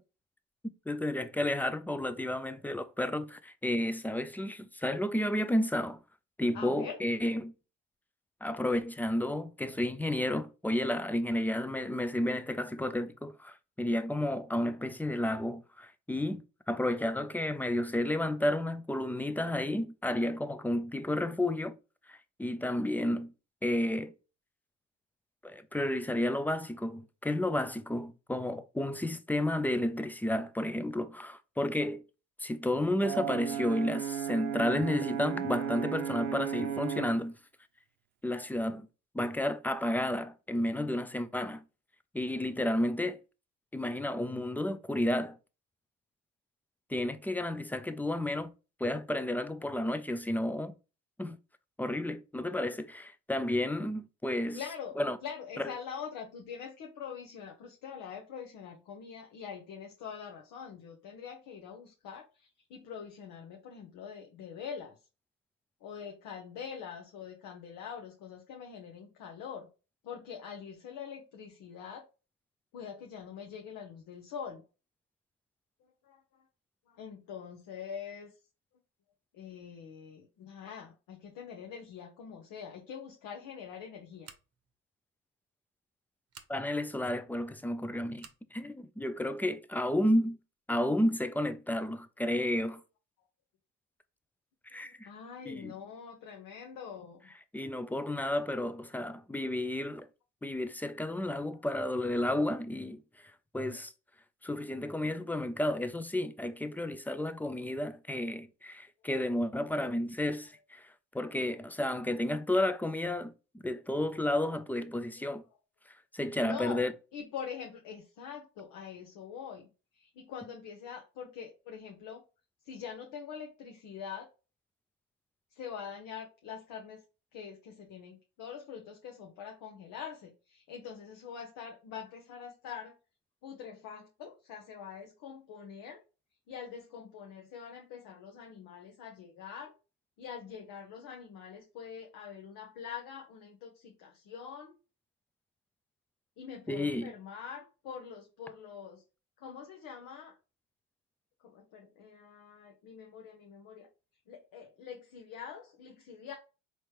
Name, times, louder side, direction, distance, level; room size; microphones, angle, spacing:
voice 1, 0.9-6.0 6.4-7.5 8.4-16.4 16.7-21.8 22.1-23.3 23.6-24.1 25.4-32.0 32.4-37.4 38.2-38.9 39.1-41.6 42.1-43.2 43.7-45.4 46.9-48.5 48.8-50.7 51.2-51.4 51.8-54.6 55.0-55.2 55.6-55.7 86.5-90.4 90.7-92.8 94.7-95.1 95.4-95.7 97.5-100.1 100.4-103.0 103.5-103.9 104.4-113.3 113.6-115.4 116.1-116.9 146.7-147.1, left 1 dB, 5° left, 0.4 m, -32 dB
voice 2, 6.5-7.0 54.5-65.0 65.8-69.7 70.0-72.1 72.7-74.6 75.8-76.2 76.9-78.3 79.3-84.3 95.0-97.2 116.4-119.7 120.0-122.2 122.6-124.3 125.5-127.0 127.3-132.9 133.4-136.0 136.5-139.7 140.2-144.8 146.4-149.0 149.4-150.3 151.4-153.9 154.3-156.3, left 7 dB, 60° left, 1.0 m, -44 dB
Brass instrument, 33.0-37.2, right 9 dB, 85° right, 0.6 m, -35 dB
Scissors, 84.2-84.7 86.3-86.5 88.1-88.4, right 7 dB, 40° right, 0.9 m, -52 dB
4.1 x 3.2 x 3.2 m
hypercardioid pair, 65°, 37 cm